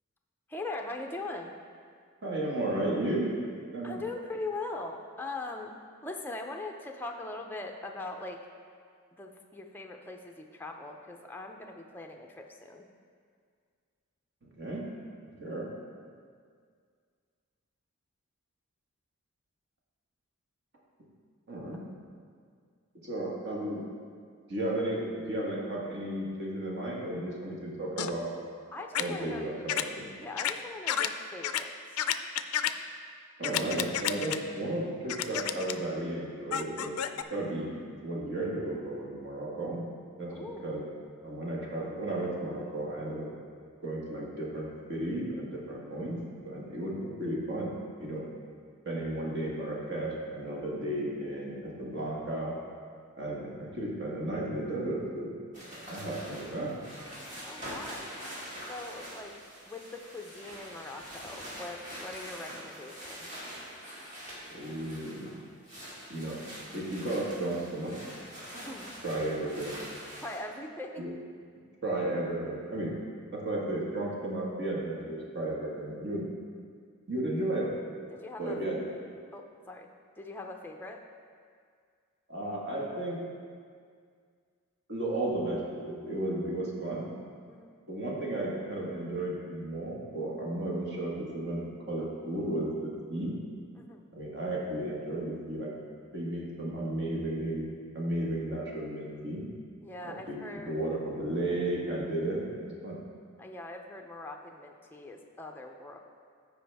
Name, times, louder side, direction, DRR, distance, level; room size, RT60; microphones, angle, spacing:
voice 1, 0.5-1.5 3.8-5.7 6.0-8.4 9.1-12.9 28.7-29.7 30.2-32.0 40.3-40.7 57.4-58.1 58.6-59.3 59.7-63.3 68.5-68.9 70.1-71.1 78.1-78.6 79.3-79.9 80.2-81.0 87.5-87.7 93.7-94.1 99.8-100.8 103.4-106.0, left 2 dB, 10° left, 2 dB, 0.5 m, -41 dB
voice 2, 2.2-3.3 3.7-4.0 14.4-14.9 15.4-15.7 21.5-21.9 23.0-23.9 24.5-28.3 29.0-30.1 33.4-37.0 37.3-37.7 38.0-39.8 40.2-40.3 40.6-40.9 41.2-43.3 43.8-46.2 46.4-47.7 48.0-48.3 48.8-52.5 53.2-55.3 55.7-56.7 64.5-65.3 66.1-66.4 66.7-67.9 69.0-69.8 71.0-71.1 71.8-72.9 73.3-76.3 77.1-77.7 78.4-78.8 82.3-83.2 84.9-87.1 87.9-93.3 94.1-95.7 96.1-97.7 97.9-99.4 100.0-100.4 100.6-103.0, right 1 dB, 50° right, -4 dB, 1.6 m, -34 dB
sound 1, 28.0-28.1 28.9-29.0 29.7-29.8 30.4-30.5 30.9-31.1 31.4-31.6 32.0-32.7 33.4-34.4 35.1-35.7 36.5-37.2, left 10 dB, 75° left, 0.4 m, -30 dB
Foley Fight Moves Struggling, 55.5-65.3 65.6-70.4, equal, 35° right, 2.2 m, -44 dB
14.0 x 4.8 x 3.4 m, 2.1 s
head